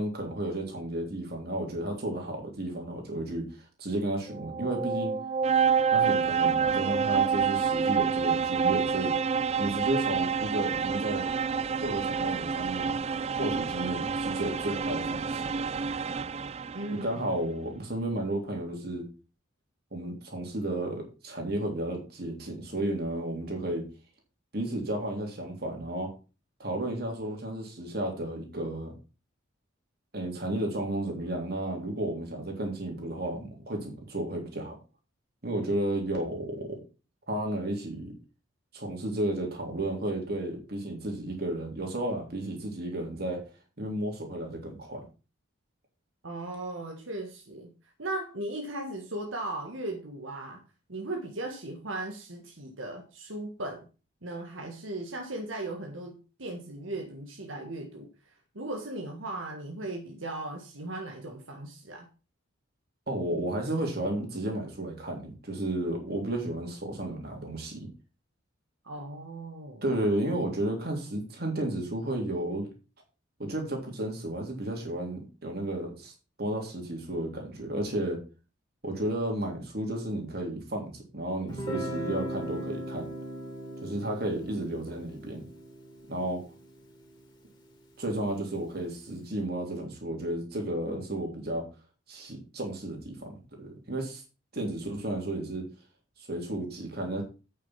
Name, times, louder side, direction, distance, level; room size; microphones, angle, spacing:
voice 1, 0.0-3.5 3.8-5.1 5.9-9.1 9.6-11.3 11.8-12.9 13.4-15.5 17.0-19.0 19.9-23.8 24.5-26.1 26.6-28.9 30.1-34.8 35.4-36.8 37.3-38.1 38.7-43.4 43.8-45.0 63.1-67.9 69.8-72.7 73.4-76.1 76.4-78.2 78.8-83.1 83.8-85.4 86.1-86.4 88.0-91.7 92.1-94.2 94.5-95.7 96.2-97.2, right 1 dB, 50° right, 3.4 m, -33 dB
sound 1, 4.3-17.1, right 6 dB, 30° right, 0.4 m, -28 dB
voice 2, 16.7-17.1 46.2-47.7 48.0-50.6 50.9-53.9 54.2-58.1 58.5-62.1 68.8-69.8, right 2 dB, 80° right, 1.6 m, -37 dB
Guitar, 81.5-87.3, right 1 dB, 25° left, 3.1 m, -39 dB
8.8 x 6.6 x 5.7 m
head